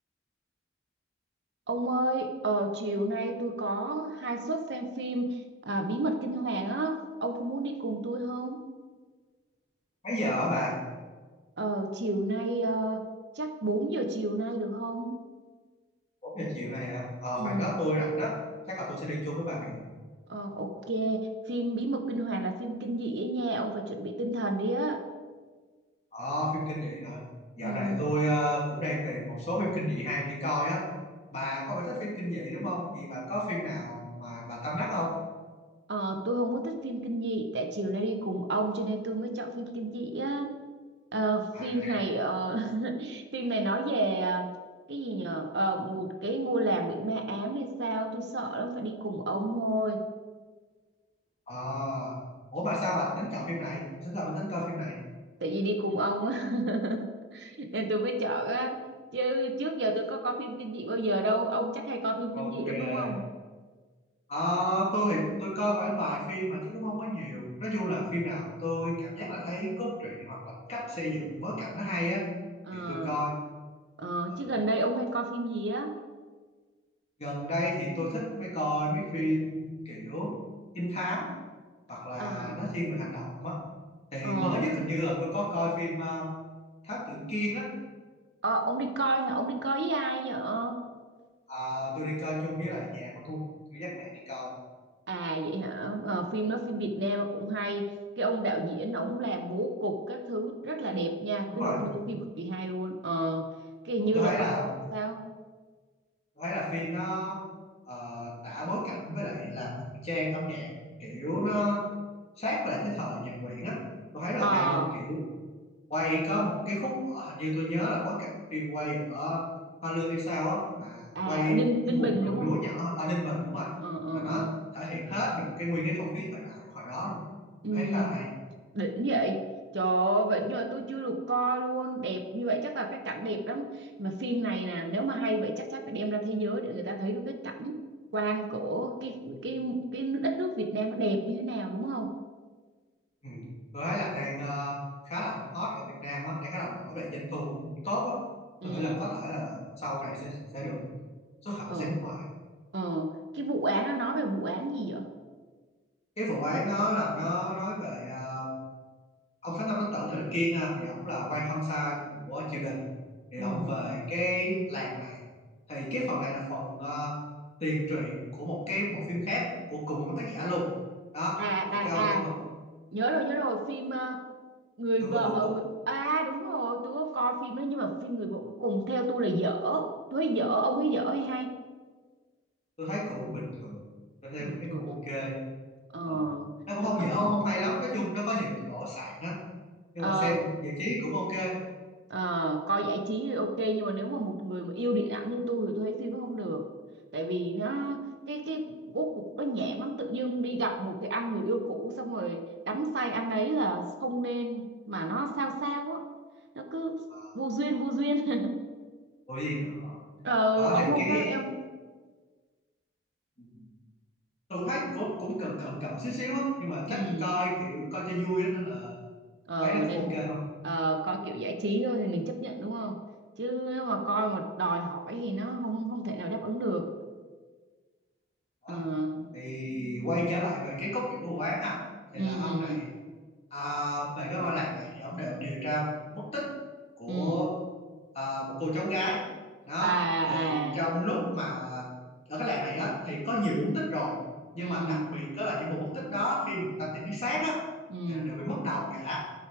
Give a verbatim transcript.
Ông ơi, ờ, chiều nay tôi có hai suất xem phim à, Bí mật kinh hoàng á, ông có muốn đi cùng tôi không? Mấy giờ hả bà? Ờ, chiều nay ờ, chắc bốn giờ chiều nay được không? Bốn giờ chiều này hả? Ờ, khoảng Ừ, đó tôi rảnh đó. Chắc là tôi sẽ đi chung với bà nè. ờ, ok, phim Bí mật kinh hoàng là phim kinh dị ấy nha, ông phải chuẩn bị tinh thần đi á. Ờ, phim kinh dị hả? Dạo này Ừ. tôi ờ, cũng đang tìm một số phim kinh dị hay để coi á. Bà có phải thích phim kinh dị đúng không? Thì bà có phim nào mà bà tâm đắc không? Ờ, tôi không có thích phim kinh dị tại chiều nay đi cùng ông cho nên tôi mới chọn phim kinh dị á. Ờ, À, phim này ờ, phim này nói về ờ, cái gì nhờ Ờ, một cái ngôi làng bị ma ám hay sao tôi sợ lắm phải đi cùng ông thôi. ờ, ủa mà sao bà tính chọn phim này? Sao bà thích coi phim này? Tại vì đi cùng ông á, nên tôi mới chọn á, chứ trước giờ tôi có coi phim kinh dị bao giờ đâu. Ông chắc hay coi phim kinh dị Ok. lắm đúng không? Ờ, tôi thì tôi coi khoảng vài phim mà chứ cũng không có nhiều. Nói chung là phim nào tôi cảm giác là thấy cốt truyện hoặc là cách xây dựng bối cảnh nó hay á thì tôi ờ, coi. ờ, chứ gần đây ông hay coi phim gì á? Gần đây thì tôi thích mấy coi mấy phim kiểu trinh thám hoặc là ờ nó thiên về hành động á. Thì mới ờ nhất hình như là tôi có coi phim uh, Thám Tử Kiên á. ờ, ông đi coi hả? Ông đi coi với ai vậy? À, tôi đi coi chung với lại nhà của tôi tôi dắt mẹ đi coi. À vậy hả? Ờ, phim đó phim Việt Nam mà cũng hay. Cái ông đạo diễn ổng làm bố cục các thứ rất là đẹp nha. Đúng Tôi thấy rồi. tôi thấy phim cực kỳ hay luôn. Ờ, cái hình tôi như là thấy là sao? tôi thấy là phim nó ờ, đã bối cảnh với lại làm hành trang âm nhạc kiểu nó sát lại cái thời nhạc Nguyễn á. Tôi thấy rất là hay luôn, Ờ, kiểu quay có một cái khúc ở, hình như tôi nhớ là bối cảnh phim quay ở Hoa Lương hay sao á, mà à ở quay một Ninh cái Ninh vùng Bình đúng đồi núi không? nhỏ ở Ninh Bình, đúng rồi. Ờ ờ Mà nó ờ. thể hiện hết được cái nguyên cái không khí thời đại hồi đó luôn. Tôi thấy khá là hay. Đỉnh vậy. Trời ơi, vậy nhưng mà tôi chưa được coi luôn. Đẹp như vậy chắc là cái cảnh đẹp lắm. Mà phim này nè, nếu mà hay vậy chắc chắn phải đem ra thế giới để người ta thấy được cái cảnh quan của cái cái cái đất nước Việt Nam nó đẹp như thế nào đúng không? Ừ. Tôi thấy là đang ờ, khá là hot ở Việt Nam á, đang khá là nổi về doanh thu cũng tốt á. Tôi nghĩ là Ừ. có thể là sau này sẽ sẽ được xuất khẩu sang Ờ. nước ngoài. Ờ. Cái vụ án nó nói về vụ án gì vậy? Cái vụ án đó là nó nói về ờ, ông Thánh Năm Thánh Tử Thánh Tử Kiên ha, thì ổng là quan không sai của triều đình, thì ổng Ừ. về cái làng này. Thì cái phần này là phần ờ, tiền truyện của một cái bộ phim khác của cùng một tác giả luôn đó. À Thì à cái ông à, nhớ rồi nhớ rồi, phim ờ, người người vợ vợ cuối người... cùng. À đúng rồi, tôi có coi phim đó nhưng mà phim người vợ cuối cùng theo tôi là dở. Tôi thấy dở, ông thấy dở hay hay? Tôi thấy cũng bình thường, tôi thấy, Bình thấy cũng thường. ok. Ờ. Ờ, nó cũng không dở, không không hay lắm, nói chung nó có nhiều lỗ sạn á, nhưng mà xem Ờ. giải trí cũng ok. Ờ, coi giải trí thì ok nhưng mà nếu mà một người mà yêu điện ảnh như tôi thì tôi thấy phim nó không được, tại vì nó cái cái bố cục nó nhảm lắm, tự dưng đi gặp một cái anh người yêu cũ xong rồi đắm say anh ấy là không nên, mà nó sao sao á, nó cứ vô duyên vô duyên. Có gì nữa Ờ, đó thì ông không thấy cái em? tôi cũng thấy cũng cũng cần cận cận xíu xíu á, nhưng mà chắc Ừ. coi kiểu coi cho vui á nên là thấy nó Ờ cũng ok nên thôi. ờ, coi kiểu giải trí thôi thì mình chấp nhận đúng không, chứ nếu mà coi mà đòi hỏi thì nó không không thể nào đáp ứng được. Ờ. Đó. Thì quay trở lại về cái cốt truyện của vụ án ha, thì là ông này Ừ. à, về cái ngôi làng này thì ông đều điều tra một vụ mất tích Ừ. của à, một cô cháu gái đó. Thì À à. trong lúc mà ở cái làng này á thì có nhiều vụ mất tích rồi, nhưng mà đặc Ừ. biệt đó là những vụ mất tích đó khi mà người ta tìm thấy xác á thì nó Ừ. đều bị mất đầu cả.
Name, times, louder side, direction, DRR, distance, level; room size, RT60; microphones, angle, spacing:
voice 1, 1.7-5.4 5.7-8.6 11.6-13.0 13.4-15.2 17.4-17.8 20.3-25.0 27.6-28.0 35.9-40.5 41.1-44.5 44.9-50.0 55.4-58.8 59.1-63.2 72.7-73.1 74.0-76.0 82.2-82.8 84.2-84.8 88.4-90.8 95.1-97.9 98.2-103.5 103.8-104.4 104.9-105.2 114.4-114.9 121.1-122.6 123.8-124.6 127.6-128.2 128.7-129.4 129.7-137.8 138.1-142.1 148.6-149.0 151.7-152.0 152.7-155.1 163.4-163.8 171.4-172.3 172.9-174.2 174.8-181.5 184.4-185.0 185.9-186.5 187.0-187.1 190.0-190.5 192.1-196.6 197.1-206.0 206.5-207.0 207.3-208.6 210.2-211.6 216.9-217.3 219.5-220.3 220.6-222.9 223.4-226.9 228.7-229.3 232.2-232.9 237.1-237.5 239.8-240.8 244.6-245.1 247.9-248.3, right 2 dB, 65° right, 6 dB, 0.9 m, -30 dB
voice 2, 10.0-10.9 16.2-18.3 18.7-19.8 26.1-27.2 27.6-30.9 31.3-35.2 41.5-42.0 51.5-52.2 52.5-55.0 62.3-63.1 64.3-72.3 72.7-73.3 74.3-74.4 77.2-80.4 80.7-81.3 81.9-83.6 84.1-86.3 86.8-87.7 91.5-93.4 93.7-94.5 101.5-101.9 104.0-104.7 106.4-107.4 107.9-110.7 111.0-111.9 112.4-113.8 114.1-115.2 115.9-119.4 119.8-121.6 121.9-123.7 124.1-124.5 124.7-127.2 127.7-128.3 143.2-143.4 143.7-148.2 148.6-151.0 151.4-152.2 156.2-158.5 159.4-162.9 163.3-165.2 165.7-167.1 167.6-170.7 171.1-171.4 171.7-172.3 175.0-175.5 182.8-183.8 184.2-185.4 186.0-186.2 186.7-189.4 189.9-191.6 197.7-197.8 207.1-207.3 209.3-210.0 210.6-211.4 213.4-213.7 214.5-218.9 219.6-220.4 228.6-228.8 229.3-231.8 232.1-232.8 233.5-236.5 237.0-237.5 238.1-239.2 239.7-239.9 240.3-241.9 242.3-244.1 244.5-247.6 248.1-249.2, equal, 35° left, -4 dB, 2.2 m, -32 dB
10.0 x 4.9 x 4.6 m, 1.4 s
head